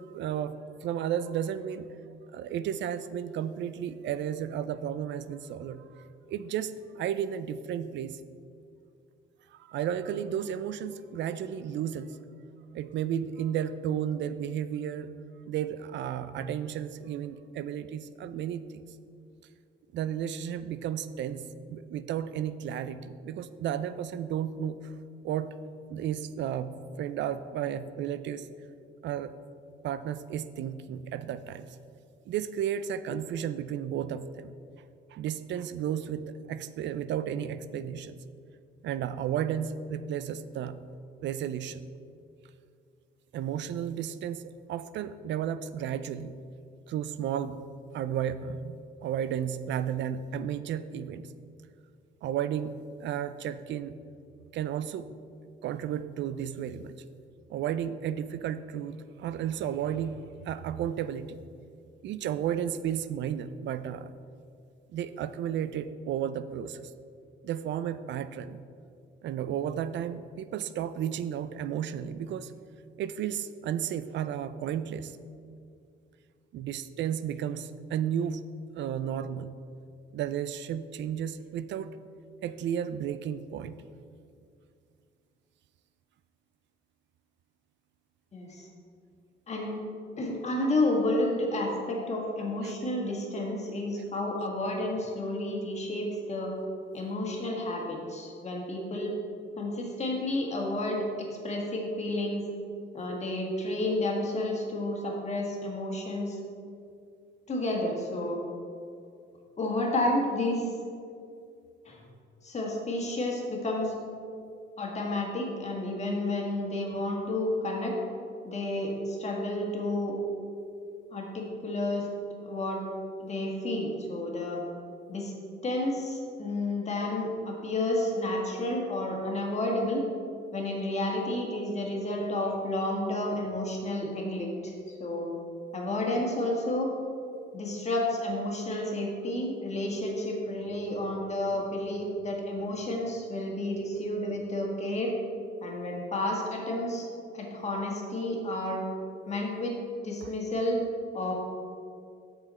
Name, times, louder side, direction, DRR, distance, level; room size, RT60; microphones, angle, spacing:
voice 1, 0.0-1.9 2.3-5.8 6.3-8.2 9.5-12.2 12.7-15.1 15.5-18.9 19.9-21.4 21.7-24.8 25.2-25.5 25.9-28.5 29.0-29.3 29.8-31.8 32.3-34.5 35.1-38.2 38.8-40.8 41.2-41.9 43.3-46.3 46.9-47.6 47.9-51.3 52.2-52.7 53.0-53.9 54.5-55.1 55.6-57.0 57.5-61.4 62.0-64.1 64.9-66.9 67.4-68.6 69.2-72.5 73.0-75.1 76.5-78.4 78.8-79.5 80.1-81.9 82.4-83.8 92.6-92.7 94.4-94.5 150.2-150.3, right 9 dB, 65° right, 14 dB, 0.4 m, -33 dB
voice 2, 88.3-88.7 89.5-89.8 90.2-96.5 96.9-99.2 99.6-102.4 102.9-106.4 107.5-108.4 109.6-110.7 111.8-112.0 112.4-113.9 114.8-117.9 118.4-120.2 121.1-122.1 122.4-122.8 123.2-124.6 125.1-125.3 125.6-130.0 130.5-134.7 135.0-135.3 135.7-136.9 137.5-145.1 145.6-147.1 147.3-148.8 149.3-149.7 150.0-150.8 151.1-151.3, left 1 dB, 35° left, -1 dB, 1.6 m, -31 dB
7.8 x 6.3 x 4.2 m, 2.4 s
cardioid pair, 120°, 20 cm